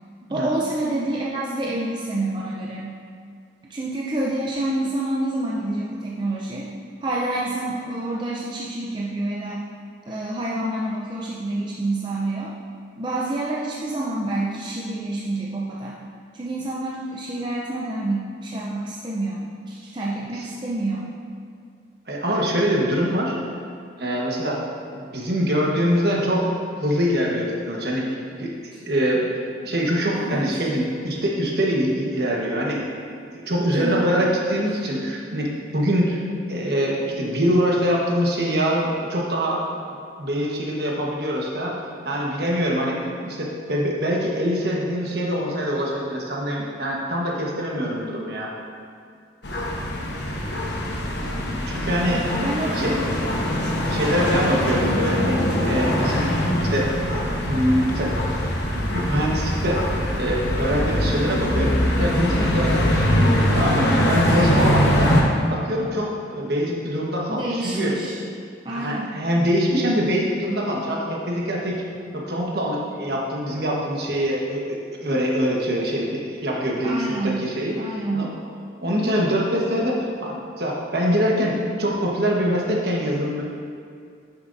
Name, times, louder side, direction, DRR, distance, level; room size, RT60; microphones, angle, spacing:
voice 1, 0.3-3.0 3.7-6.7 7.0-9.6 10.1-12.5 13.0-16.0 16.3-21.1 22.3-22.4 30.1-30.5 33.8-34.1 52.0-53.1 54.3-54.6 67.3-68.2 68.6-69.2 76.8-77.5 77.7-78.4 80.4-80.5, right 2 dB, 25° right, -4 dB, 0.5 m, -28 dB
voice 2, 22.1-23.3 24.0-24.6 24.9-26.5 26.8-28.5 28.8-29.3 29.6-36.2 36.5-39.7 40.2-48.5 51.7-52.2 52.7-52.9 53.9-56.4 56.7-58.1 58.7-59.8 60.2-63.2 63.5-65.1 65.5-67.9 68.7-71.8 72.1-78.3 78.8-83.4, equal, 60° right, -2 dB, 1.3 m, -24 dB
sound 1, 49.4-65.2, equal, 70° left, 1.1 m, -22 dB
10.0 x 7.2 x 2.7 m, 2.3 s
head